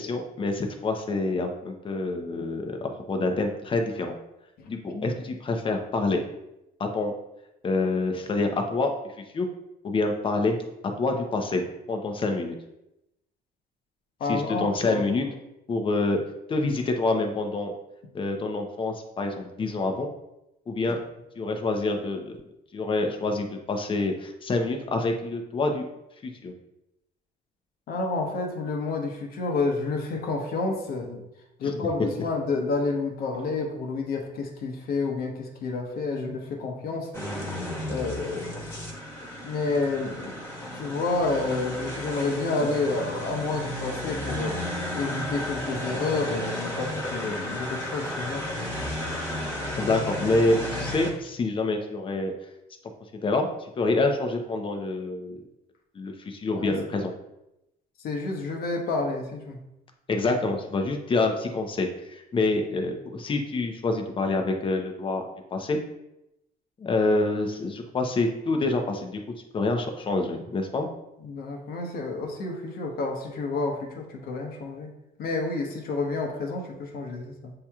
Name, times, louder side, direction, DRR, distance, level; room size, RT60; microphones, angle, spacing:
voice 1, 0.0-4.1 4.7-6.2 6.8-7.1 7.6-8.9 9.3-9.5 9.8-10.6 11.0-12.6 14.3-15.3 15.7-16.2 16.5-17.7 18.1-20.1 20.7-21.0 21.4-22.3 22.7-25.9 26.2-26.5 49.8-52.3 53.2-55.4 55.9-57.1 60.1-65.2 65.5-65.8 66.8-69.2 69.5-70.9, left 2 dB, 30° left, 4 dB, 0.7 m, -27 dB
voice 2, 4.6-5.0 14.2-15.0 15.3-15.4 27.9-31.2 31.6-37.1 37.9-38.6 39.4-40.4 40.7-44.6 44.9-48.4 56.5-56.7 58.0-59.6 71.2-74.9 75.2-77.5, left 3 dB, 60° left, 2 dB, 1.0 m, -29 dB
sound 1, 37.1-51.1, left 1 dB, 15° left, 1.4 m, -33 dB
7.5 x 2.9 x 2.4 m, 0.87 s
cardioid pair, 110°, 17 cm